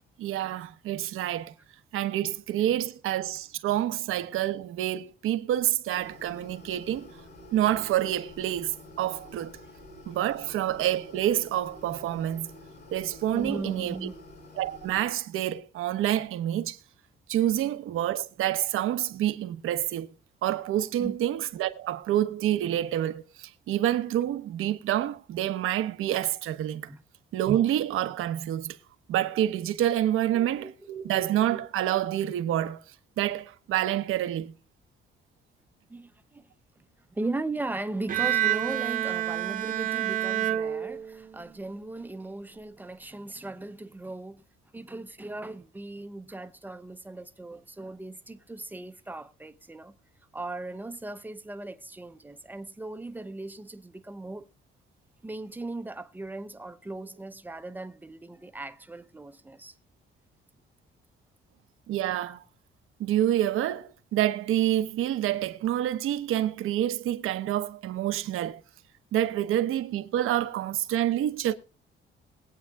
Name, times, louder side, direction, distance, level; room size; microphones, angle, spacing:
voice 1, 0.2-1.5 1.9-7.1 7.5-9.5 10.1-12.5 12.9-14.0 14.6-16.8 17.3-20.1 20.4-26.9 27.3-28.8 29.1-32.8 33.2-34.5 61.9-62.4 63.0-68.6 69.1-71.5, right 12 dB, 90° right, 1.1 m, -28 dB
sound 1, 5.9-15.1, left 1 dB, 55° left, 3.8 m, -48 dB
voice 2, 13.3-14.2 21.0-21.2 26.9-27.0 30.3-31.1 35.9-36.4 37.1-44.4 44.7-50.0 50.3-54.5 55.2-59.8, right 2 dB, 10° right, 0.6 m, -38 dB
Bowed string instrument, 38.1-41.4, right 12 dB, 40° right, 0.9 m, -28 dB
22.0 x 8.7 x 2.3 m
cardioid pair, 175°, 21 cm